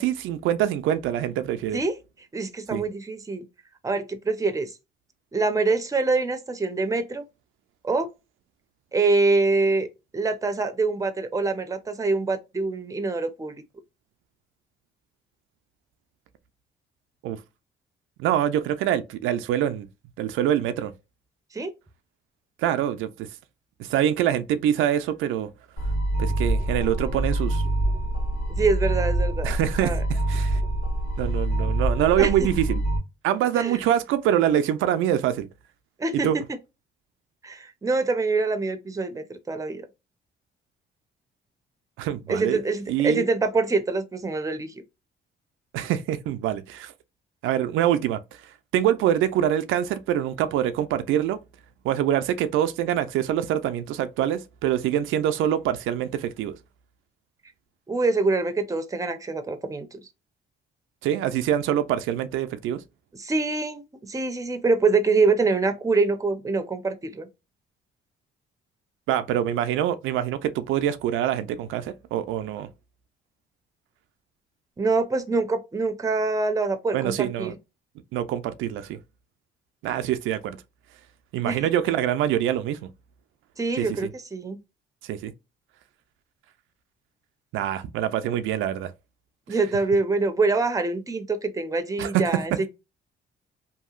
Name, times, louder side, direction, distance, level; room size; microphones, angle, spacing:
voice 1, 0.0-1.8 2.7-2.8 17.2-17.4 18.2-19.9 20.2-20.9 22.6-23.1 23.8-25.5 26.2-27.6 29.4-30.6 31.2-32.8 33.2-35.5 36.2-36.4 42.0-42.6 42.9-43.3 45.7-46.9 47.4-48.2 48.7-51.4 51.8-56.5 61.0-62.8 69.1-72.7 76.9-77.5 78.1-79.0 79.8-80.6 81.3-82.8 83.8-83.9 85.0-85.3 87.5-88.9 92.0-92.2, right 11 dB, 85° right, 0.4 m, -25 dB
voice 2, 2.3-3.5 3.8-4.7 5.3-7.2 7.8-8.1 8.9-9.9 10.1-13.6 21.5-21.7 28.5-30.0 32.2-32.5 33.6-33.8 36.0-36.3 37.4-39.9 42.3-44.8 57.9-60.0 63.1-67.3 74.8-77.6 81.5-81.6 83.6-84.6 89.5-92.7, right 3 dB, 15° right, 0.6 m, -25 dB
sound 1, 25.8-33.0, right 1 dB, 80° left, 1.4 m, -25 dB
2.8 x 2.6 x 2.3 m
cardioid pair, 90°, 20 cm